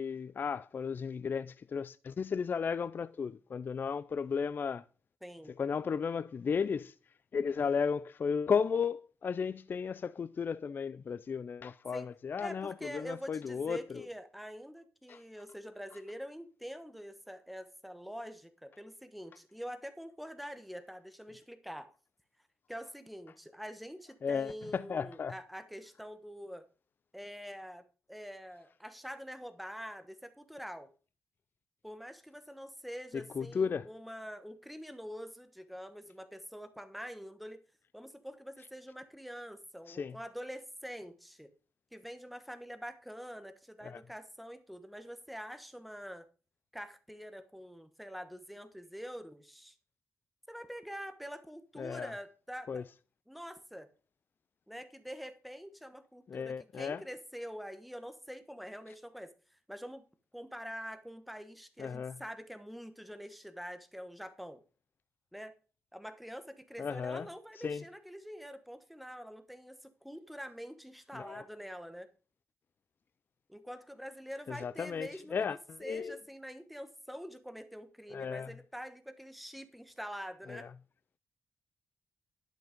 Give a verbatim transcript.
ah, foram os imigrantes que trouxeram. Mas isso eles alegam para tudo. Quando não é um problema, Sim. quando é um problema deles, eles alegam que foi como a gente tem essa cultura também no Brasil, né? Uma forma Sim. de dizer, ah, é, não, o problema foi do outro. Que, ainda que eu seja brasileira, eu entendo essa, essa lógica pelo seguinte, e eu até concordaria, tá? Deixa eu me explicar. Que é o seguinte, a gente tem é. a, a questão do é, é, achado não é roubado, isso é cultural. Por mais que você não seja assim, uma, um criminoso, digamos, uma pessoa com a má índole, vamos supor que você seja uma criança, um, um adolescente, que vem de uma família bacana, que te dá é. educação e tudo, mas você acha uma carteira com, sei lá, duzentos euros, você vai pegar pela cultura. É, da, da, nossa, né, que de repente é uma cultura é, que quem é. cresceu aí, eu não sei como é, realmente não conheço, mas vamos comparar com um país que a uhum. gente sabe que é muito de honestidade, que é o Japão, né? É uma criança que cresceu, uhum, ela não vai sim. mexer naquele dinheiro, ponto final. Ela não tem isso culturalmente instalado não. nela, né? Enquanto que o brasileiro vai Exatamente. ter, mesmo é. que seja assim, na intenção de cometer um crime, é. mas ele tá ali com aquele chip instalado, né? É.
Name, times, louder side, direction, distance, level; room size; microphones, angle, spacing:
voice 1, 0.0-4.8 5.6-6.9 7.3-14.1 15.1-15.2 24.2-25.3 33.1-33.9 39.9-40.1 43.8-44.0 51.8-52.1 52.7-52.8 56.3-57.0 61.8-62.2 66.8-67.3 67.6-67.8 71.1-71.4 74.5-76.2 78.1-78.5 80.5-80.7, left 6 dB, 40° left, 0.4 m, -34 dB
voice 2, 5.2-5.5 11.9-12.1 12.4-21.9 22.7-26.7 27.1-27.8 28.1-30.9 31.8-37.6 37.9-41.5 41.9-46.3 46.7-49.7 50.5-52.9 53.3-53.9 54.7-59.3 59.7-60.0 60.3-64.6 65.3-65.5 65.9-72.1 73.5-80.7, equal, ahead, 1.2 m, -45 dB
11.0 x 6.1 x 5.1 m
cardioid pair, 100°, 5 cm